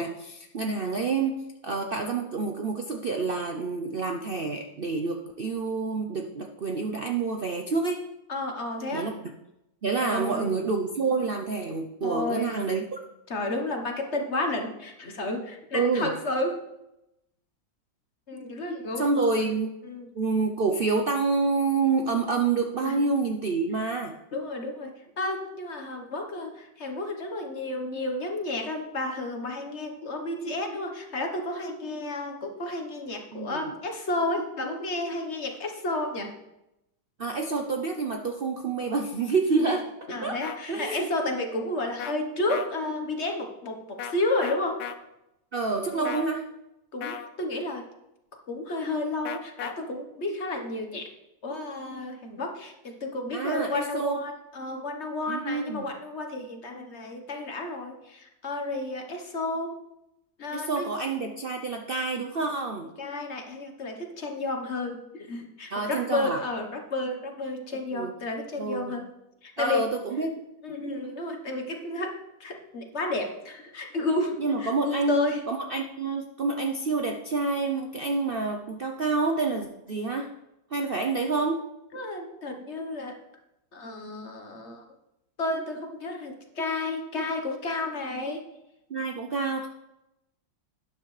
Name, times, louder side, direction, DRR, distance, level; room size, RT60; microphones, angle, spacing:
voice 1, 0.0-1.4 1.6-8.0 8.9-9.1 9.8-13.0 15.7-16.1 19.0-19.7 20.2-24.1 33.3-33.8 37.2-39.9 40.2-40.4 40.7-41.1 45.5-46.4 53.3-54.2 55.3-55.9 60.5-62.9 65.7-66.4 67.9-68.1 68.6-69.0 69.6-70.4 74.4-75.2 75.5-80.3 80.7-81.6 88.9-89.7, right 4 dB, 85° right, 3 dB, 0.4 m, -28 dB
voice 2, 8.3-9.1 10.0-10.5 12.0-12.6 13.3-16.6 18.3-19.2 19.8-20.1 22.8-23.0 24.3-36.3 39.6-39.7 40.1-44.9 45.9-46.1 46.9-47.8 48.5-51.1 51.4-59.8 60.4-60.9 63.0-69.1 69.4-69.9 70.6-75.4 81.9-83.1 83.7-84.8 85.4-88.5, left 2 dB, 40° left, 4 dB, 1.3 m, -32 dB
sound 1, 40.4-40.6 42.0-42.1 42.5-42.7 44.0-44.1 44.4-45.0 46.0-46.3 47.0-47.3 49.2-49.7, left 8 dB, 65° left, 1.1 m, -35 dB
12.5 x 9.8 x 3.3 m, 0.89 s
omnidirectional pair, 2.0 m